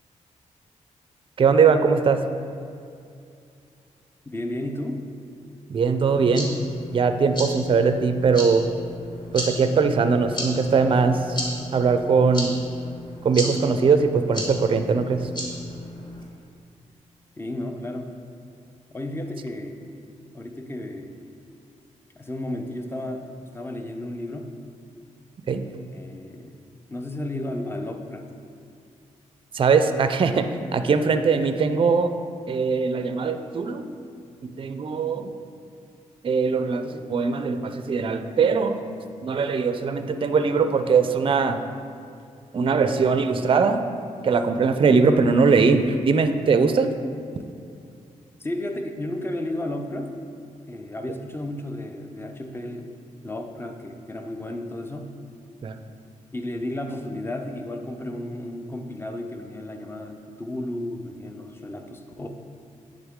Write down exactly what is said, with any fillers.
¿Qué onda, Iván? ¿Cómo estás? Bien, bien, ¿y tú? Bien, todo bien. Ya tiempo sin saber de ti, pero pues aquí actualizándonos. Nunca está de más hablar con, con viejos conocidos y pues ponerse al corriente, ¿no crees? Sí, no, claro. Oye, fíjate que ahorita que hace un momentillo estaba, estaba leyendo un libro. ¿Ok? eh, no sé si has leído a, a Lovecraft. ¿Sabes? Aquí, aquí enfrente de mí tengo eh, la llamada de Cthulhu y tengo eh, los relatos y poemas del espacio sideral, pero no lo he leído. Solamente tengo el libro porque es una, una versión ilustrada que la compré en la feria del libro, pero no lo leí. Dime, ¿te gusta? Sí, fíjate que yo nunca había leído a Lovecraft. Eh, había escuchado mucho de, de H P. Lovecraft, que, que era muy bueno y todo eso. Claro. Y le di la oportunidad, igual compré un compilado y que venía la llamada de Cthulhu, venían los relatos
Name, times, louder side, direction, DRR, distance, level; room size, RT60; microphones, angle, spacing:
voice 1, 1.4-2.2 5.7-6.5 6.9-8.7 9.3-11.4 11.7-12.5 13.2-15.3 25.5-25.6 29.5-32.1 32.5-33.9 34.4-35.3 36.2-38.8 39.2-41.6 42.5-43.8 44.2-46.9 55.6-55.8, right 5 dB, 40° right, 9 dB, 0.4 m, -21 dB
voice 2, 4.3-5.0 17.4-18.1 18.9-19.8 20.3-21.1 22.1-24.5 25.9-26.6 26.9-28.3 45.1-45.2 48.4-50.1 50.7-52.9 53.2-55.1 56.3-62.3, left 1 dB, 15° left, 4 dB, 0.6 m, -33 dB
sound 1, 6.0-16.2, equal, 35° left, 1.5 m, -35 dB
10.0 x 3.8 x 3.6 m, 2.4 s
cardioid pair, 75°, 13 cm